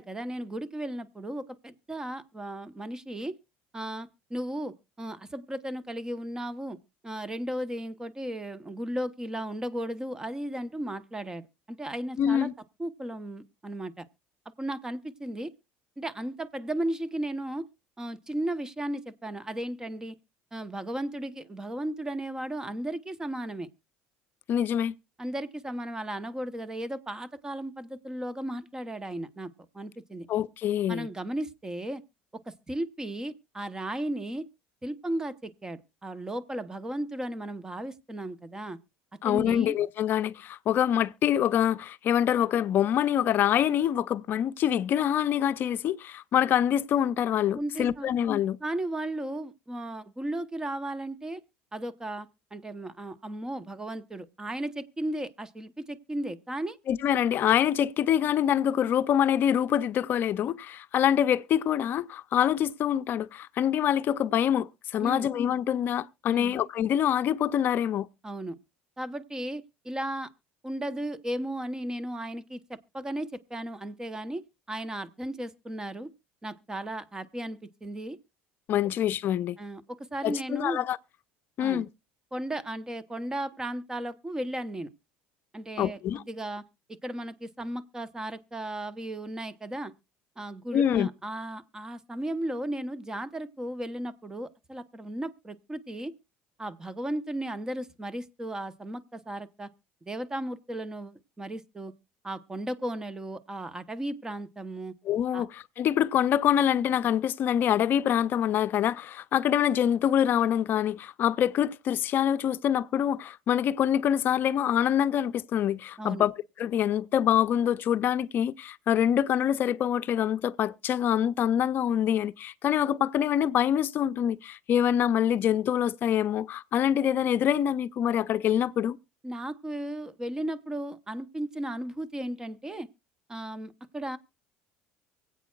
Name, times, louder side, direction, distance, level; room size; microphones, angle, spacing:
voice 1, 0.0-3.3 3.7-6.8 7.0-12.5 12.8-14.1 14.6-15.5 16.0-17.7 18.0-20.1 20.5-23.7 25.2-29.5 29.7-30.3 30.9-32.0 32.5-34.5 34.8-38.8 39.2-39.7 47.5-48.1 48.6-51.4 51.7-56.8 65.0-65.3 66.3-66.5 68.2-68.6 69.0-70.3 70.6-76.1 76.4-78.2 79.6-80.9 81.6-81.8 82.3-84.9 85.5-86.6 86.9-89.9 90.4-96.1 96.6-99.7 100.0-101.9 102.2-104.9 105.3-105.4 116.0-116.2 129.2-132.9 133.3-134.2, right 1 dB, 15° right, 0.8 m, -35 dB
voice 2, 12.2-12.5 24.5-24.9 30.3-31.1 39.2-48.6 56.9-68.1 78.7-79.6 80.2-81.0 81.6-81.9 85.8-86.2 90.7-91.1 105.1-129.0, left 10 dB, 50° left, 0.5 m, -25 dB
24.0 x 8.4 x 2.3 m
supercardioid pair, 110°, 5 cm